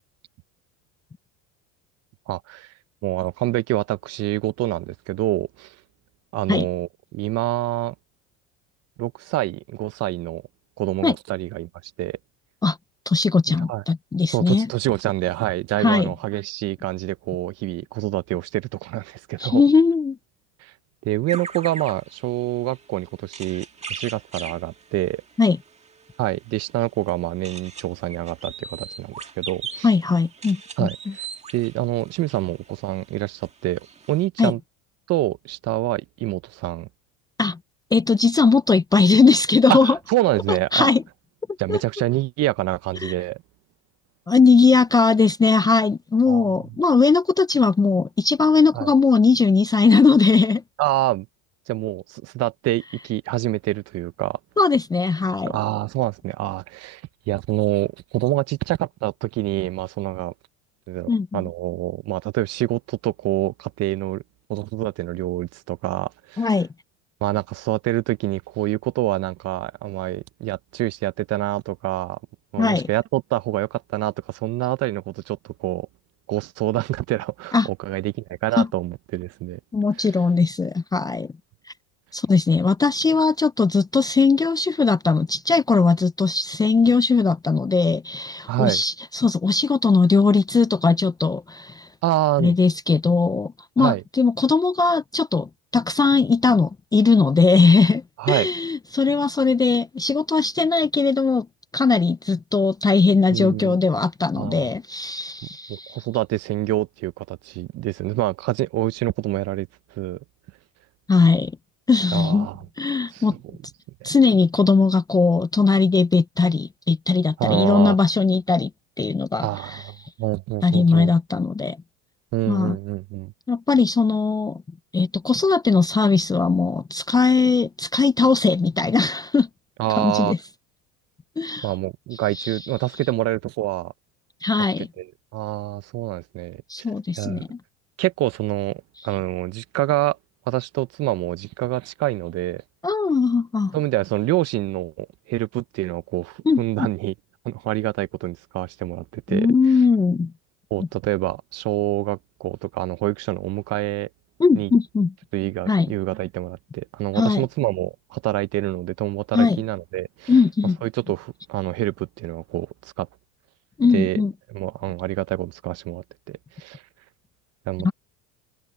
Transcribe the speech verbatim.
あ、もうあの完璧私事なんですけど、あはい。の、今、ろくさい、ごさいの子供がはい。ふたりがいまして、あ、としごちゃんはい。だでそう、とち、すね。としごちゃんで、はい、だいぶあの、はい。激しい感じで、こう、日々子育てをしてるところなんですけど、で、上の子がまあ、小学校に今年しがつから上がって、はい。はい。で、下の子がまあ、年長さんに上がったっていう形なんですけど、はい、はい。うん、うん、はい。うん。で、あの、清水さんもお子さんいらっしゃって、お兄ちはい。ゃんと下は妹さん。あ、えっと、実はもっといっぱいいるんですけど、あ、そうなんですね。あ、はい。じゃあめちゃくちゃ賑やかな感じで。あ賑やかですね。はい。もう、まあ、上の子たちはもう、一番上のあ、はい。子がもうにじゅうにさいなので、ああ、じゃあもうす、巣立っていき始めてるというか。そうですね。はい。ああ、そうなんですね。ああ、いや、その、子供がちっちゃかった時に、まあ、そのなんか、なんだろうん、うあのーまあ、例えば仕事とこう、家庭の子育ての両立とか、うん。はい。まあなんか育てるときにこういうことはなんかあんまりや、注意してやってたなとか、まあはい。もしくはやっとった方が良かったなとか、そんなあたりのことちょっとこう、ご相談がてらあ、お伺いできないかなあ、と思ってですね。もちろんです。はい。そうですね。私はちょっとずっと専業主婦だったの。ちっちゃい頃はずっと専業主婦だったので、おはい。し、そうそう、お仕事の両立とかちょっと、ああれですけど、まあ、はい。でも子供がちょっとたくさんいたの、いるので はい。それはそれで、仕事はしてないけれども、かなりずっと大変な状況うん。ではあったのああ、で、もう子育て専業っていう形ですよね。まあ、家事、お家のこともやられつつ、はい。ああ、もうそうですね。常に子供がこう、隣でべったり、べったりだったり、いろんなあ場所にいたりっていうのがあ、ああ、うんうん当たりうんうん。前だったので、うんうまあ、んうんうん。やっぱりその、えっと、子育てのサービスはもう使え、使い倒せみたいな感じああ、です。まあもう外注、まあ、助けてもらえるとこははい。助けて。ああ、そうなんですね。そうでいや、すね。結構その、あの、実家が、私と妻も実家が近いので、ああ、ああそういう意味ではその両親のヘルプっていうのをこう、ふうん、ふんだんに、あの、ありがたいことに使わせてもらってうて、ん、こう、例えば、小学校とか、あの、保育所のお迎えうん、に、うん、うん。ちょっと夕がはい。夕方行ってもらって、あの、私もはい。妻も働いているので、共働きはい。なので、うん、うまあ、ん、そういうちょっとふ、あの、ヘルプっていうのはこう、使っうん、うて、ん。まあ、あのありがたいこと使わせてもらってて、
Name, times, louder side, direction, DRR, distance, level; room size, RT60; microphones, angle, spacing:
voice 1, 2.3-2.7 3.0-5.7 6.3-7.9 9.0-10.4 10.8-11.7 12.0-12.2 13.7-13.8 14.3-19.6 20.6-20.7 21.0-25.2 26.2-29.9 30.8-31.3 31.5-34.6 35.1-36.9 39.7-40.9 41.6-43.4 46.3-46.5 48.7-48.9 50.8-51.3 51.7-54.4 55.5-57.0 57.3-60.3 60.9-64.2 64.5-66.5 67.2-72.2 72.5-75.9 76.3-79.6 88.5-88.8 92.0-92.6 93.8-94.0 98.2-98.5 103.3-103.8 104.4-104.7 105.7-110.2 112.1-112.6 113.1-113.4 114.0-114.1 117.4-118.0 119.4-121.1 122.3-123.3 129.8-130.3 131.6-133.9 134.8-135.1 135.3-136.6 137.2-137.4 138.0-140.2 140.5-142.6 143.7-147.1 147.4-149.5 150.7-154.1 154.5-154.7 155.3-160.3 160.8-163.1 163.9-164.2 164.5-166.8 167.7-167.9, right 16 dB, 50° right, 1.1 m, -26 dB
voice 2, 13.1-14.7 15.8-16.1 19.4-20.2 25.4-25.6 29.8-30.9 34.4-34.5 37.4-37.6 37.9-40.0 40.5-41.0 41.7-41.8 43.0-43.1 44.3-50.6 54.6-55.5 61.1-61.4 66.4-66.7 72.6-72.9 77.5-77.7 78.6-78.7 79.7-81.3 82.1-91.9 92.4-101.5 101.7-106.0 111.1-111.5 111.9-112.5 112.8-113.4 114.0-118.7 119.0-119.8 120.6-121.8 122.5-122.8 123.5-124.6 124.9-129.5 130.0-130.4 131.4-131.7 132.3-132.6 134.4-134.9 136.7-137.6 142.8-143.8 146.5-146.9 149.3-150.3 154.4-155.1 155.7-155.9 157.1-157.4 159.3-159.6 160.3-160.8 163.8-164.3 167.8-167.9, left 4 dB, 10° left, 0.4 m, -19 dB
sound 1, 21.3-33.0 33.4-33.5 33.8-34.3, right 6 dB, 20° right, 1.7 m, -39 dB
open air
supercardioid pair, 120°, 33 cm